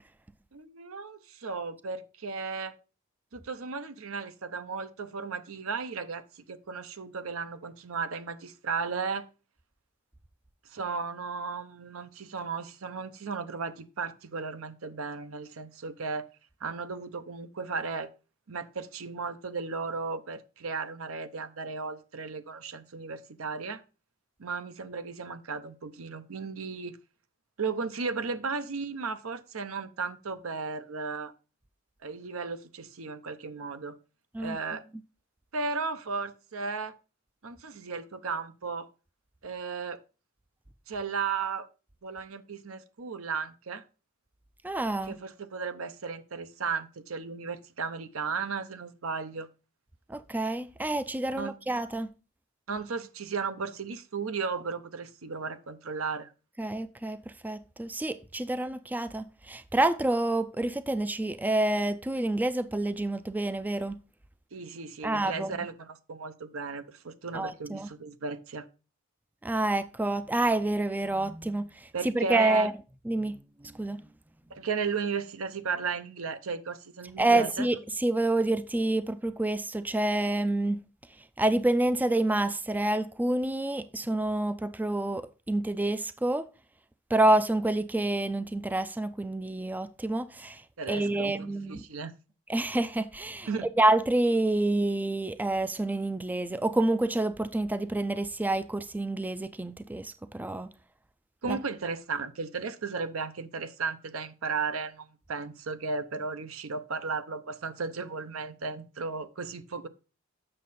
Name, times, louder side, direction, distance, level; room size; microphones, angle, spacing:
voice 1, 0.5-2.7 3.3-9.2 10.7-16.3 16.6-18.1 18.5-23.8 24.4-27.0 27.6-31.3 32.0-34.0 34.4-34.8 35.5-36.9 37.4-38.9 39.4-40.0 40.9-41.7 42.0-43.8 45.1-49.5 51.3-51.5 52.7-56.3 64.5-68.7 71.9-72.7 74.5-77.7 90.8-92.1 93.4-93.7 101.4-109.9, right 4 dB, 80° right, 0.8 m, -35 dB
voice 2, 44.6-45.1 50.1-52.1 56.6-64.0 65.0-65.6 67.3-67.9 69.4-72.7 73.1-74.1 77.2-80.8 81.4-86.5 87.1-90.6 90.9-91.8 92.5-100.7 101.5-101.6, right 2 dB, 10° right, 0.3 m, -28 dB
7.7 x 6.4 x 4.2 m
head